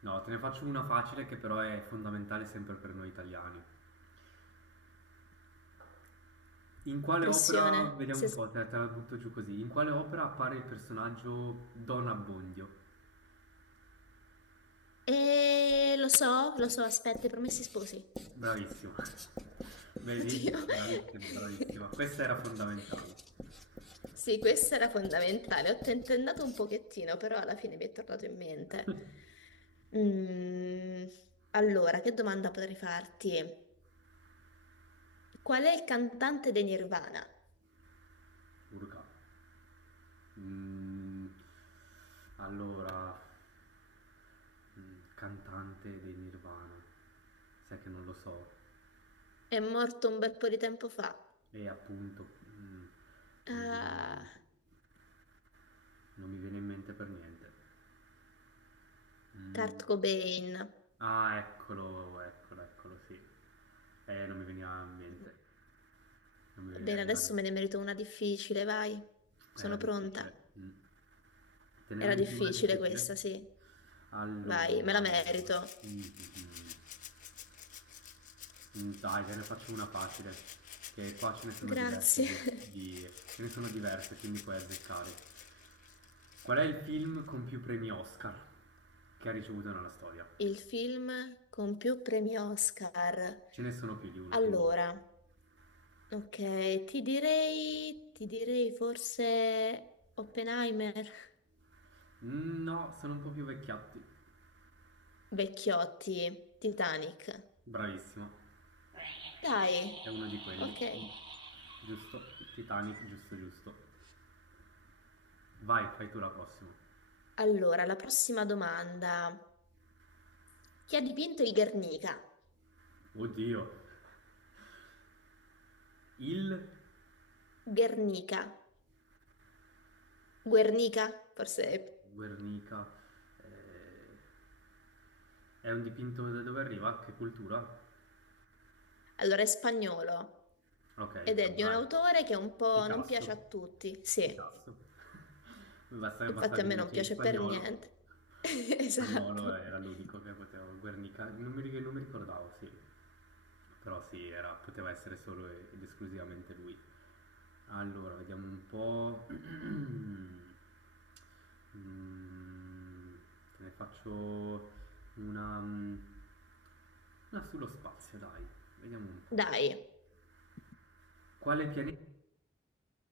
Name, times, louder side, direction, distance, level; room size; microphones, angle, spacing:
voice 1, 0.0-15.1 18.4-23.2 23.4-24.2 28.9-29.1 34.1-35.5 37.8-49.5 51.5-54.3 55.0-55.2 55.5-59.8 61.0-65.4 65.6-67.3 69.4-69.9 70.2-70.8 71.1-73.1 73.7-75.2 75.5-75.6 75.8-82.4 82.7-90.4 93.5-94.7 95.6-96.3 101.7-105.4 107.7-109.5 110.1-111.1 111.5-117.4 120.0-120.9 122.8-127.8 129.4-130.5 132.1-139.2 140.9-141.9 142.8-143.3 144.4-147.7 148.3-148.5 149.0-169.4 170.3-171.9, right 2 dB, 70° right, 1.7 m, -42 dB
voice 2, 7.3-7.9 8.2-8.3 15.1-18.0 20.2-21.7 24.2-28.9 29.9-31.1 31.5-33.5 35.5-37.3 49.5-51.2 53.5-54.4 59.5-60.7 65.2-65.3 66.7-69.0 69.6-70.3 72.0-73.4 74.4-75.7 81.6-82.6 90.4-93.4 94.3-95.0 96.1-99.9 100.2-101.3 105.3-107.4 109.4-110.0 110.6-111.0 117.4-119.4 120.9-122.2 127.7-128.5 130.4-131.9 139.2-140.3 141.3-144.4 146.4-147.8 148.4-149.5 169.3-169.8, left 4 dB, 80° left, 1.1 m, -32 dB
Writing, 15.2-15.9 16.6-26.9, equal, ahead, 1.2 m, -49 dB
Rattle (instrument), 75.1-87.4 88.8-88.9, left 11 dB, 45° left, 1.1 m, -52 dB
Weird Scream, 108.9-113.8 114.0-114.1, right 3 dB, 25° right, 2.4 m, -49 dB
25.5 x 19.5 x 7.6 m
head